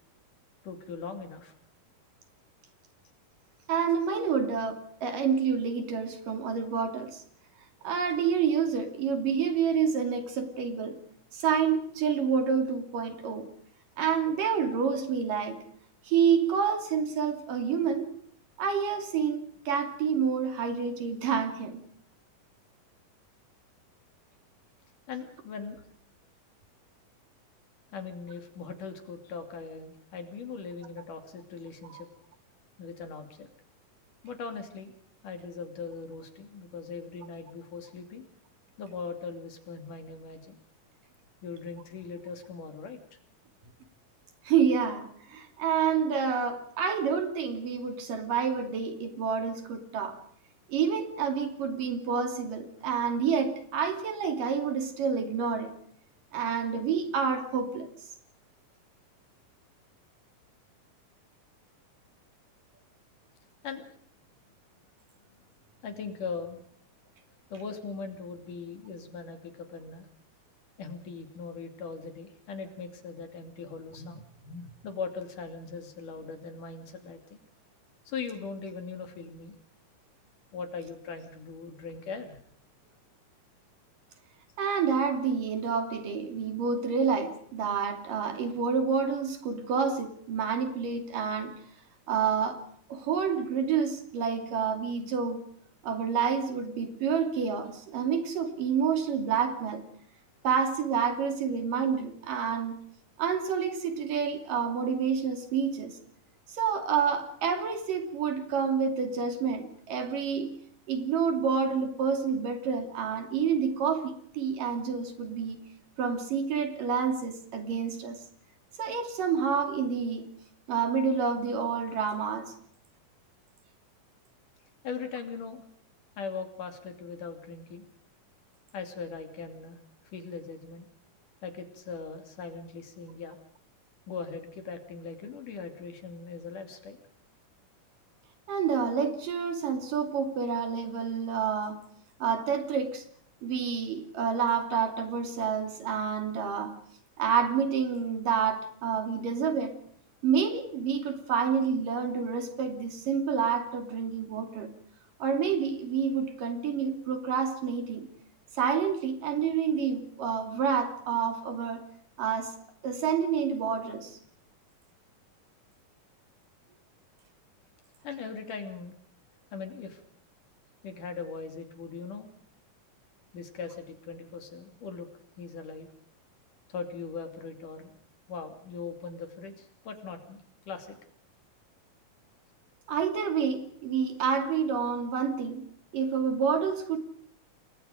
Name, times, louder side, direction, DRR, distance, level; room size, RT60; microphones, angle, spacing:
voice 1, 0.6-1.5 25.1-25.9 27.9-32.1 32.8-33.5 34.2-34.9 35.2-38.3 38.8-40.6 41.4-43.2 63.6-63.9 65.8-66.6 67.5-70.1 70.8-77.4 78.1-79.6 80.5-82.4 124.8-125.6 126.2-127.9 128.7-130.9 131.4-133.4 134.1-137.0 168.0-169.0 169.5-170.0 170.8-172.3 173.3-175.1 175.4-175.9 176.7-178.0 178.3-181.0, left 5 dB, 70° left, 6 dB, 4.2 m, -40 dB
voice 2, 3.7-7.2 7.8-11.0 11.3-13.5 14.0-15.6 16.0-18.1 18.6-21.8 31.9-32.0 44.4-50.2 50.7-55.7 56.3-57.9 84.6-91.5 92.1-92.6 92.9-95.4 95.8-99.8 100.4-102.8 103.2-106.0 106.5-110.5 110.9-115.6 116.0-118.2 118.8-120.3 120.7-122.5 138.5-141.8 142.2-143.0 143.4-146.7 147.2-149.8 150.2-154.7 155.2-158.1 158.5-161.8 162.2-162.5 162.8-164.2 182.9-185.7 185.9-187.0, right 6 dB, 75° right, 6 dB, 4.5 m, -28 dB
29.5 x 21.5 x 5.1 m, 0.66 s
omnidirectional pair, 3.8 m